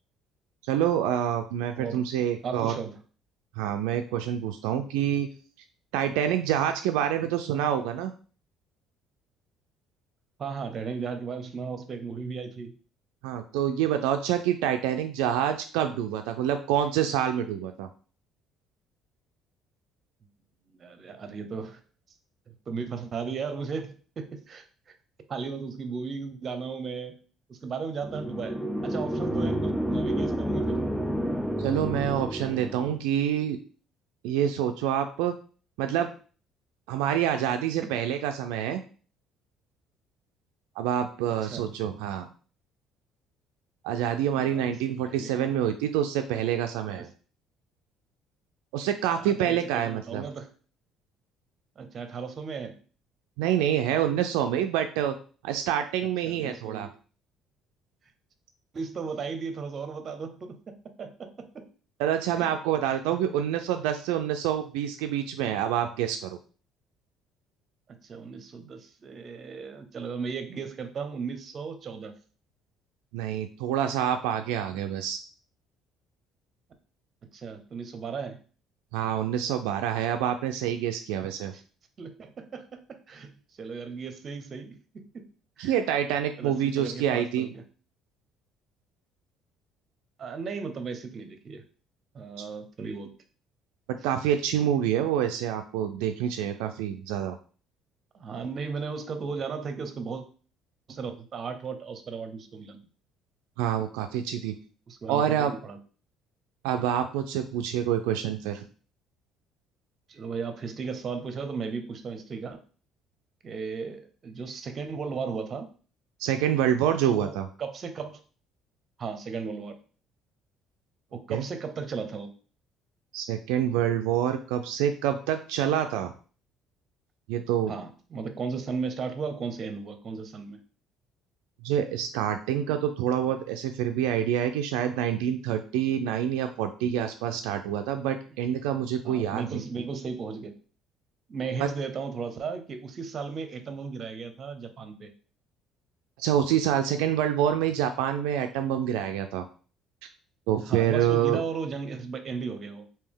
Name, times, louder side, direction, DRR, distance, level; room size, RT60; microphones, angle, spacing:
voice 1, 0.6-2.7 3.6-5.3 5.9-8.1 13.2-17.9 31.6-33.6 34.2-35.3 35.8-36.1 36.9-38.8 40.8-42.3 43.8-47.1 48.7-50.2 53.4-55.2 55.4-56.9 62.0-66.4 73.1-75.2 78.9-81.5 85.6-87.5 92.4-92.5 93.9-97.4 103.6-104.5 105.1-105.5 106.6-108.6 116.2-117.5 121.3-121.4 123.1-126.1 127.3-127.7 131.6-139.6 141.6-141.7 146.2-149.4 150.5-151.4, right 10 dB, 85° right, 6 dB, 0.3 m, -27 dB
voice 2, 2.4-3.0 10.4-12.7 20.8-21.8 22.7-24.9 25.3-27.1 27.5-28.6 28.8-30.9 41.5-41.7 44.3-45.5 47.0-47.1 49.2-50.5 51.8-52.8 56.2-56.9 58.7-60.6 61.0-61.7 62.3-62.5 63.1-63.2 64.5-64.6 68.0-72.1 77.3-78.4 81.5-81.6 82.0-83.3 83.6-85.2 85.6-85.7 86.4-87.6 90.2-91.6 92.1-93.1 94.5-94.7 98.1-100.2 100.9-102.8 104.9-105.8 106.7-106.9 110.1-112.6 113.4-115.7 117.1-117.3 117.6-118.2 119.0-119.8 121.1-122.3 127.7-130.6 139.0-140.5 141.3-145.1 150.7-152.9, right 5 dB, 45° right, 8 dB, 0.7 m, -36 dB
sound 1, 28.0-33.0, equal, ahead, 0.4 m, -29 dB
3.3 x 2.7 x 3.5 m, 0.39 s
supercardioid pair, 80°, 0 cm